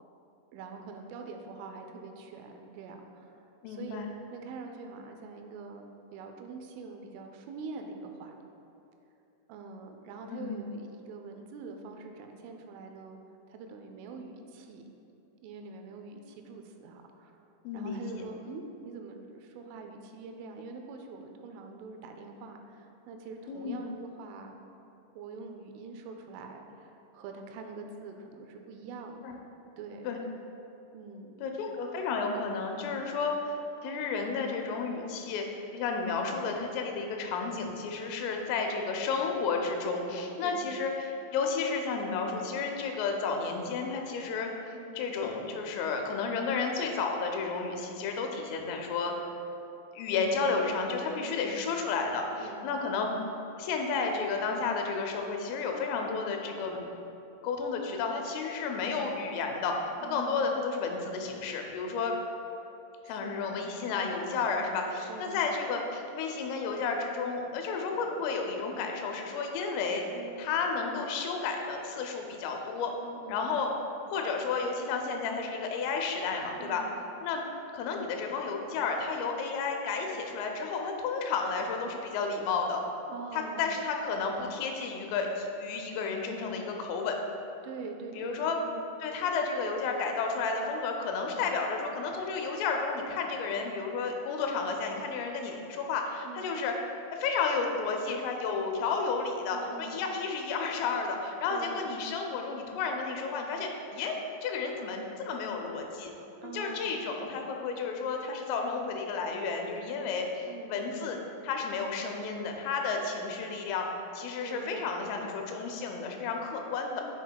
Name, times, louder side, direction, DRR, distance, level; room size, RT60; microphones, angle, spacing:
voice 1, 0.5-4.0 4.3-5.9 6.1-8.4 9.5-13.2 13.5-14.8 15.4-17.4 17.7-24.6 25.2-29.3 29.8-30.2 30.9-31.4 40.4-40.8 44.7-45.0 51.1-51.6 52.4-52.7 60.0-60.5 63.0-63.4 65.1-65.5 70.1-70.4 73.0-73.5 76.6-77.0 83.1-83.7 87.6-88.9 96.2-96.5 99.5-100.0 101.5-101.9 106.4-107.0 110.5-110.7 114.4-114.8, right 4 dB, 85° right, 4 dB, 3.0 m, -44 dB
voice 2, 3.6-4.1 10.3-10.6 17.6-18.2 23.5-23.8 29.2-29.3 30.0-30.2 31.4-33.5 33.8-35.4 35.7-44.5 45.0-49.1 50.0-53.1 53.6-56.9 57.4-62.2 63.1-70.0 70.4-72.9 73.3-73.7 74.1-76.8 77.2-77.4 77.7-82.8 83.3-87.2 88.2-88.6 89.0-96.7 97.1-106.1 106.4-113.9 114.1-117.0, left 4 dB, 90° left, 3 dB, 3.3 m, -32 dB
9.2 x 5.8 x 2.2 m, 2.9 s
omnidirectional pair, 5.7 m